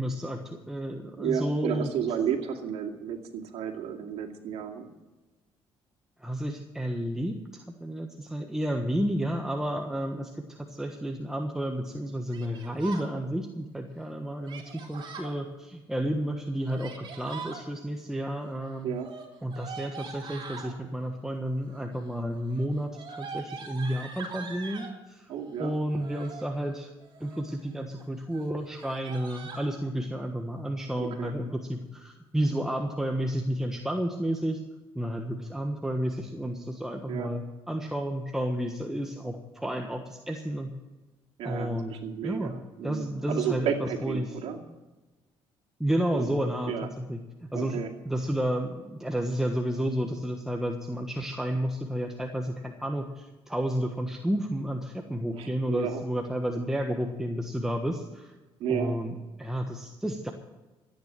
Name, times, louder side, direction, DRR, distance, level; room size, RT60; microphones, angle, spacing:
voice 1, 0.0-1.9 6.2-18.9 19.4-25.3 25.6-26.9 27.2-34.6 34.9-40.7 41.4-41.9 42.2-42.5 42.8-44.3 45.8-47.2 47.5-47.8 48.0-58.3 58.7-60.3, equal, 5° right, 2 dB, 1.3 m, -31 dB
voice 2, 1.2-4.9 18.8-19.1 25.3-25.7 31.0-31.3 37.1-37.4 41.4-44.6 46.1-46.3 46.7-46.9 47.5-47.9 55.3-56.0 58.6-59.0, right 8 dB, 80° right, 2 dB, 2.3 m, -32 dB
Yell, 12.3-13.1 14.5-15.3 16.5-17.6 18.9-20.7 21.6-22.0 22.3-25.0 25.9-26.5 27.0-27.5 27.9-28.1 28.3-28.4 28.8-29.7, right 4 dB, 50° right, 3.3 m, -42 dB
14.5 x 9.4 x 7.5 m, 1.1 s
cardioid pair, 100°, 10 cm